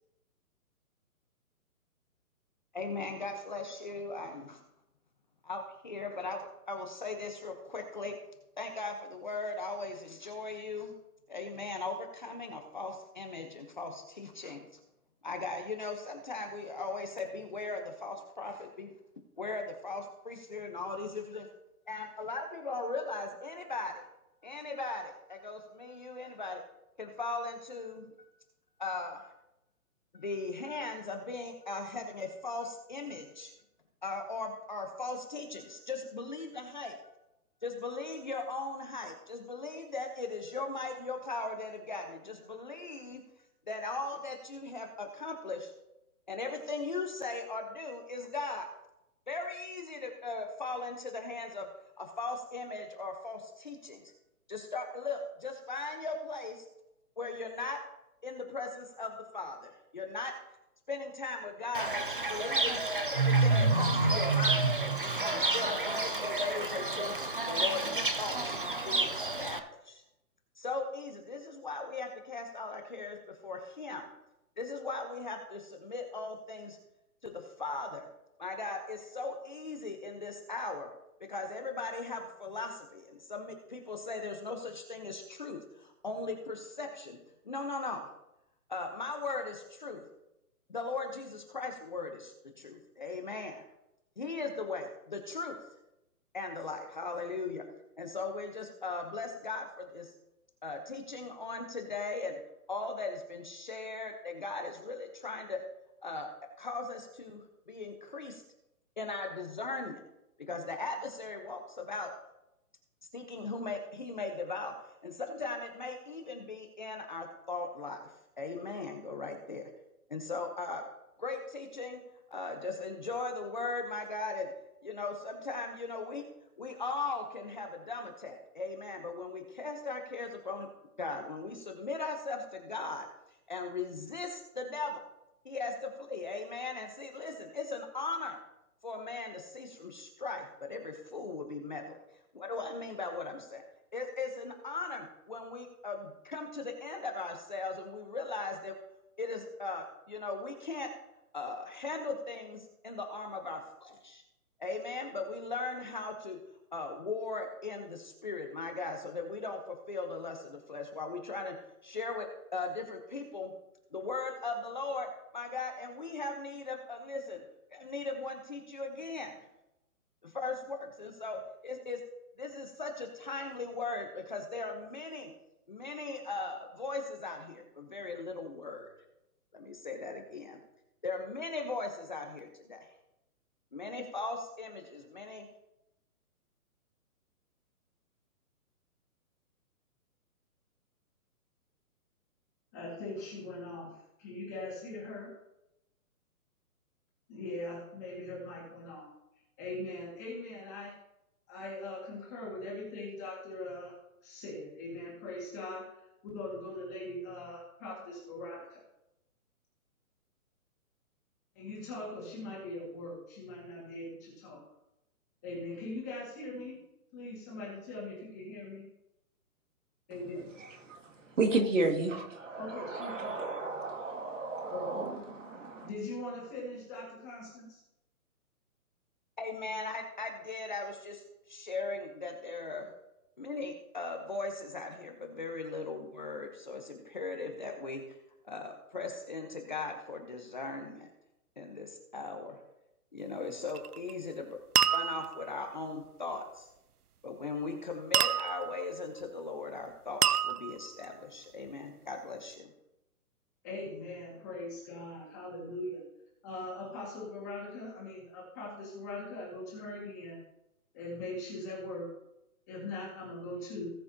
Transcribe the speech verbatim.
Amen. God bless you. I'm out here, but I, I will say this real quickly. Thank God for the word. I always enjoy you. Amen. Overcoming a false image and false teachings. My God, you know, sometimes we always say, beware of the false prophet, beware of the false preacher and all these different things. And a lot of people don't realize anybody, anybody, that goes me, you, anybody, can fall into uh, the hands of being uh, having a false image uh, or, or false teachings. Just believe the hype. Just believe your own hype. Just believe that it is your might and your power that have gotten it. Just believe that all that you have accomplished and everything you say or do is God. Very easy to uh, fall into the hands of a false image or false teachings. Just start to look. Just find your place where you're not in the presence of the Father. You're not spending time with God. Believing everything that comes to your mind. So easy. This is why we have to cast all our cares before Him. This is why we have to submit all things to the Father. My God, it's so easy in this hour because everybody have philosophy, and some people say there's no such thing as truth, only perception. No, no, no. Uh, my word is truth. The Lord Jesus Christ's word is the truth. Amen. He is the way, the truth, and the light. Hallelujah. And so we just uh, bless God for this uh, teaching on today and all that has been shared, that God is really trying to uh, cause us to be increased in our discernment, because the adversary walks about seeking whom may, he may devour. And sometimes it may even be in our thought life. Amen. Go right there. And so uh, great teaching. Uh, just enjoy the word, my God. And, you know, sometimes, you know, we we all can have a dumb attack. Amen. But when we cast our cares upon God, when we submit ourselves to God and resist the devil, he has to flee. Amen. And see, listen, it's an honor for a man to cease from strife, but every fool will be meddling. What do I mean by what I'm saying? It's, it's an honor when we uh, come to the end of ourselves and we realize that it is, uh, you know, we can't uh, handle things in the arm of our flesh. Amen. But we learn how to uh, war in the spirit, my God, so that we don't fulfill the lust of the flesh while we try to share with uh, different people the word of the Lord, my God. And we have need of, uh, listen, have need of one teach you again the first works. And so it's, it's, this is such a timely word, because there are many, many uh, voices out here, but very little word. Let me say that again. There are many voices out here today. Many false images, many I think she went off. Can you guys hear her? Yeah, maybe her mic went off. Amen. Amen. I I uh, concur with everything Doctor Uh, said. Amen. Praise God. We're going to go to Lady uh, Prophetess Veronica. And you talk, or she might be at work. She might not be able to talk. Amen. Can you guys hear me? Please, somebody tell me if you can hear me. Amen. We can hear you. Okay. Did you want to finish, Doctor Constance? Amen. I, I did. I was just sharing that there are many uh, voices out here, but very little words. So it's imperative that we uh, press into God for discernment in this hour. You know, it's so easy to run off with our own thoughts. But when we commit our ways unto the Lord, our thoughts will be established. Amen. God bless you. Amen. Praise God. Hallelujah. Uh, Apostle Veronica, I mean, uh, Prophetess Veronica, I go to her again and maybe she's at work. If not, I'm going to go to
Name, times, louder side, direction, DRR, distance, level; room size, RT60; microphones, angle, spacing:
voice 1, 2.7-4.6 5.4-8.1 8.6-10.9 11.3-14.8 15.2-18.9 19.4-21.5 21.9-24.1 24.4-26.6 27.0-28.3 28.8-29.3 30.1-33.5 34.0-36.9 37.6-43.2 43.7-45.7 46.3-48.7 49.3-51.7 52.0-54.0 54.5-56.7 57.2-57.8 58.2-60.3 60.9-62.8 63.1-64.8 65.3-67.2 67.5-70.0 70.6-74.1 74.6-76.8 77.2-78.1 78.4-80.9 81.3-87.2 87.4-88.1 88.7-90.1 90.7-93.6 94.2-95.6 96.3-97.6 98.0-100.1 100.6-102.4 102.7-105.6 106.0-106.3 106.6-108.4 109.0-110.0 110.4-112.1 113.1-114.7 115.0-119.6 120.1-120.8 121.2-122.0 122.3-124.5 124.8-126.2 126.6-130.7 131.0-133.1 133.5-135.0 135.4-138.4 138.8-142.0 142.3-143.6 143.9-148.7 149.2-150.9 151.3-154.2 154.6-156.4 156.7-161.6 161.8-162.3 162.5-163.5 163.9-167.4 167.7-169.3 170.2-172.0 172.4-175.3 175.7-178.9 179.5-180.6 181.0-182.9 183.7-185.5 229.4-232.9 233.4-238.0 238.4-241.1 241.6-242.6 243.1-244.6 244.8-246.7 247.2-252.7, left 3 dB, 30° left, 3 dB, 1.0 m, -38 dB
Fowl / Bird, 61.7-69.6, right 3 dB, 40° right, 0.5 m, -29 dB
voice 2, 192.7-195.3 197.3-199.1 199.6-200.9 201.5-203.9 204.2-208.8 211.6-214.6 215.4-216.8 217.1-218.8 220.1-220.5 222.6-223.4 224.7-225.1 225.8-227.8 253.6-256.0 256.4-260.4 260.9-262.1 262.7-263.9, left 2 dB, 10° left, -4 dB, 1.9 m, -41 dB
voice 3, 221.4-225.1 225.5-225.9, right 3 dB, 55° right, 4 dB, 2.1 m, -32 dB
sound 1, 243.7-244.1 244.8-245.5 248.1-248.9 250.2-251.0, right 9 dB, 85° right, 0.7 m, -28 dB
18.0 x 7.6 x 2.8 m, 0.87 s
hypercardioid pair, 180°, 44 cm